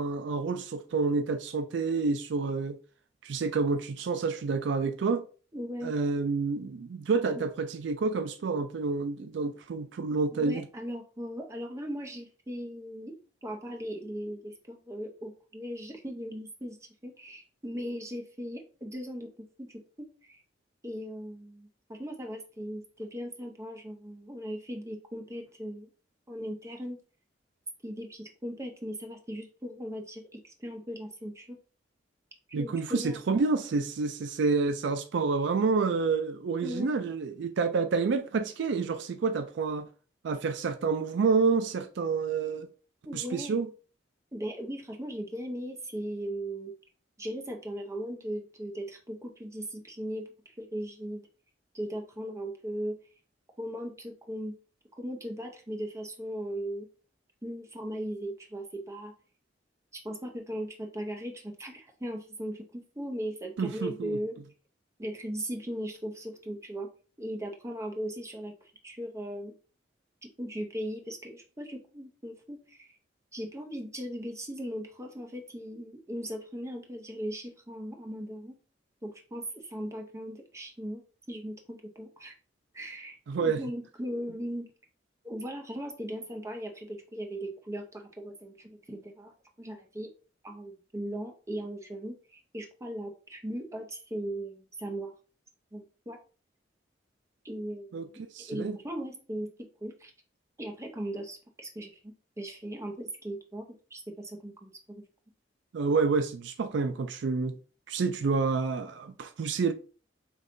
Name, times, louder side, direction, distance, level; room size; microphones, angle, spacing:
voice 1, 0.0-2.8 3.2-5.2 5.8-10.7 32.5-39.9 40.2-42.7 43.1-43.7 63.6-64.2 83.3-83.6 97.9-98.1 98.3-98.8 105.7-107.6 107.9-109.7, right 4 dB, 70° right, 0.4 m, -28 dB
voice 2, 5.5-5.9 7.3-7.4 10.3-16.8 17.0-20.4 20.8-25.9 26.3-27.0 27.8-31.6 32.6-33.2 36.6-36.9 43.0-43.6 44.3-46.7 47.2-50.3 50.6-51.3 51.7-53.0 53.6-54.6 55.0-56.9 57.4-59.1 60.0-64.4 65.0-66.9 67.2-68.5 68.8-69.6 70.2-72.9 73.3-78.6 79.0-81.0 81.3-82.4 82.7-84.7 85.2-89.3 89.6-90.1 90.4-95.1 95.7-96.2 97.4-98.1 98.4-100.1 100.6-105.0, equal, 15° right, 0.7 m, -38 dB
5.1 x 3.2 x 2.6 m
head